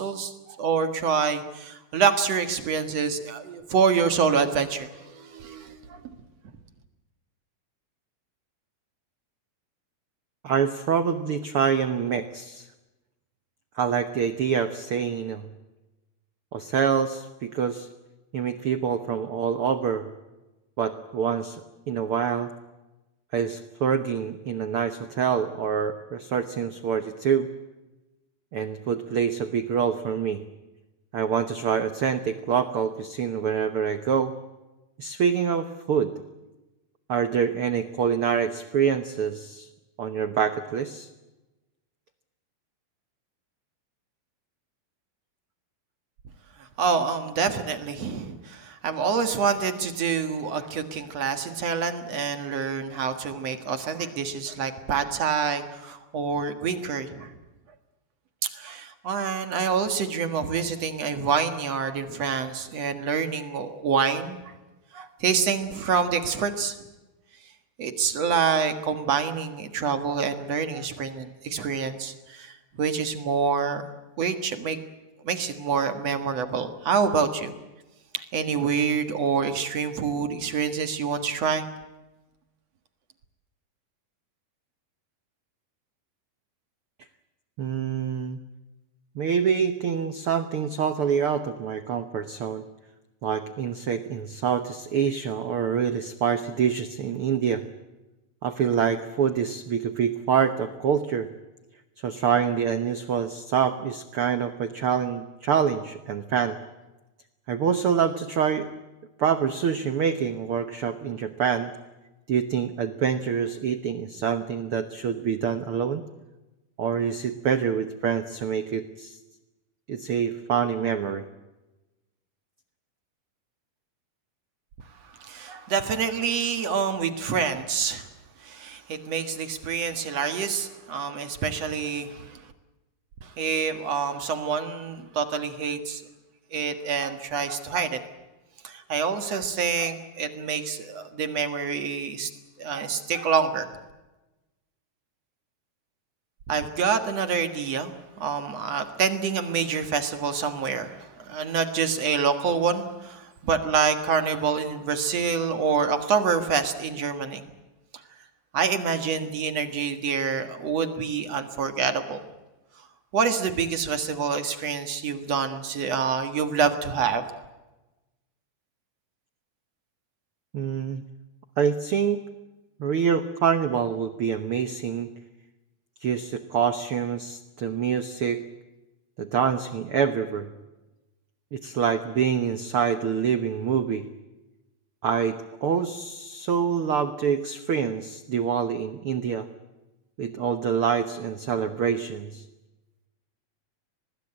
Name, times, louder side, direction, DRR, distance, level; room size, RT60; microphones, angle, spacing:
voice 1, 0.0-6.0 46.8-57.3 58.4-64.6 64.9-66.8 67.8-73.8 74.2-74.8 75.2-77.5 78.1-81.6 125.2-128.1 128.4-132.4 133.2-136.0 136.5-138.0 138.6-142.3 142.6-143.7 146.5-157.4 158.5-162.2 163.1-167.2, right 6 dB, 55° right, 9 dB, 2.4 m, -26 dB
voice 2, 10.4-12.7 13.7-15.4 16.5-17.9 18.3-20.1 20.8-22.5 23.3-27.5 28.5-30.4 31.1-34.3 35.0-36.1 37.1-39.7 40.0-41.1 87.6-88.4 89.1-92.6 93.2-97.6 98.4-101.3 102.0-106.6 107.5-108.7 109.2-111.7 112.3-116.0 116.8-119.2 119.9-121.2 170.5-171.0 171.6-172.2 172.8-175.1 176.0-178.4 179.2-180.5 181.5-184.1 185.0-189.5 190.2-192.4, right 7 dB, 85° right, 10 dB, 1.2 m, -26 dB
24.5 x 20.0 x 8.8 m, 1.1 s
omnidirectional pair, 4.1 m